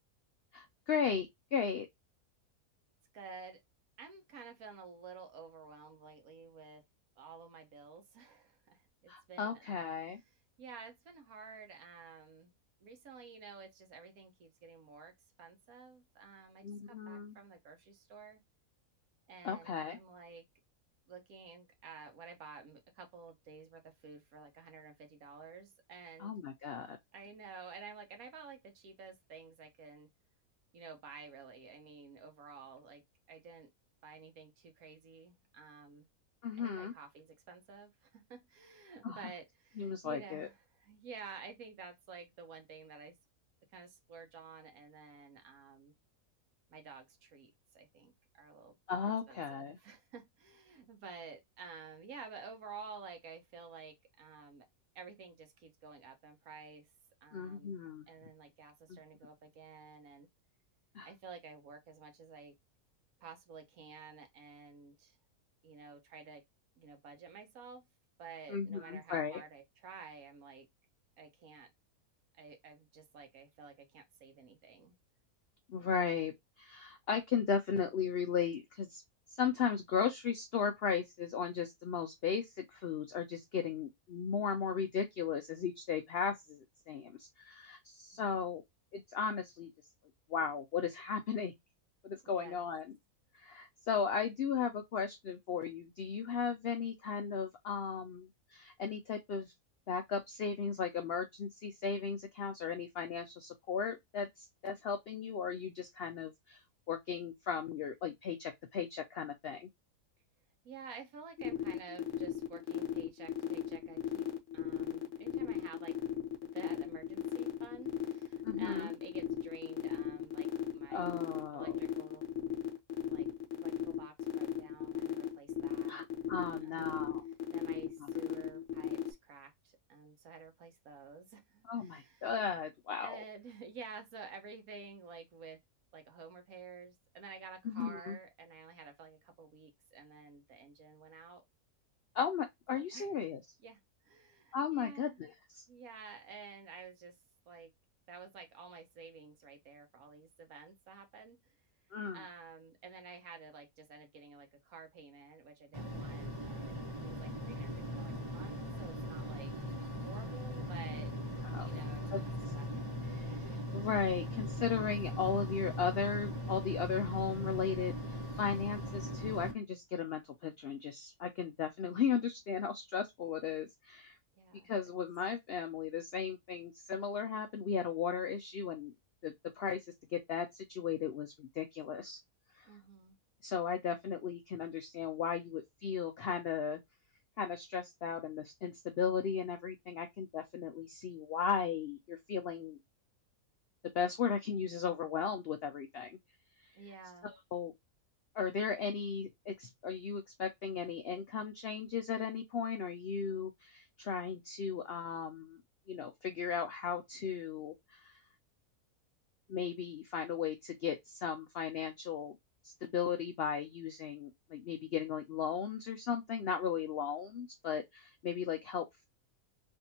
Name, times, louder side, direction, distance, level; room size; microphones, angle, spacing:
voice 1, 0.5-1.9 9.1-10.2 16.6-17.4 19.4-20.0 26.2-27.0 36.4-36.9 39.0-39.3 39.8-40.5 48.9-49.8 57.3-58.1 58.9-59.0 60.9-61.1 68.5-69.4 75.7-79.0 79.3-88.6 88.9-89.7 90.3-91.5 92.0-92.8 93.4-99.5 99.9-106.6 106.9-109.7 118.4-118.9 120.9-121.8 125.9-126.0 126.3-127.2 131.7-133.2 137.6-138.2 142.1-143.4 144.5-145.6 151.9-152.2 161.5-161.7 162.1-162.2 163.1-174.2 174.6-178.9 179.2-179.9 180.1-182.2 182.6-182.7 183.4-186.8 187.4-192.8 193.8-196.2 197.2-197.7 198.3-205.6 205.9-208.2 209.5-212.4 212.6-219.0, left 7 dB, 90° left, 0.5 m, -36 dB
voice 2, 3.1-3.6 4.0-6.8 7.2-9.9 10.6-12.5 12.8-15.1 15.4-18.4 19.3-20.4 21.1-26.4 27.1-30.1 30.7-33.0 33.3-33.7 34.0-36.1 36.6-43.1 43.7-45.9 46.7-48.8 49.3-54.7 54.9-56.9 57.2-57.8 58.1-60.3 61.0-62.5 63.2-65.2 65.6-66.4 66.8-67.8 68.2-70.7 71.2-71.7 72.4-75.0 88.1-88.3 92.2-92.6 110.6-114.3 114.5-115.9 116.5-120.5 120.7-121.2 121.5-122.3 123.1-123.3 123.6-126.0 126.6-127.0 127.5-132.3 133.0-135.6 135.9-141.4 142.7-143.1 143.6-145.3 145.7-147.2 147.5-147.7 148.1-151.6 152.1-156.7 157.0-159.5 160.0-161.1 161.6-162.9 163.2-163.7 174.3-174.8 182.6-183.2 196.7-197.3, right 5 dB, 70° right, 1.2 m, -52 dB
sound 1, 111.4-129.1, left 11 dB, 65° left, 0.9 m, -36 dB
sound 2, 155.7-169.5, equal, 15° right, 1.1 m, -40 dB
3.4 x 2.6 x 2.7 m
omnidirectional pair, 1.6 m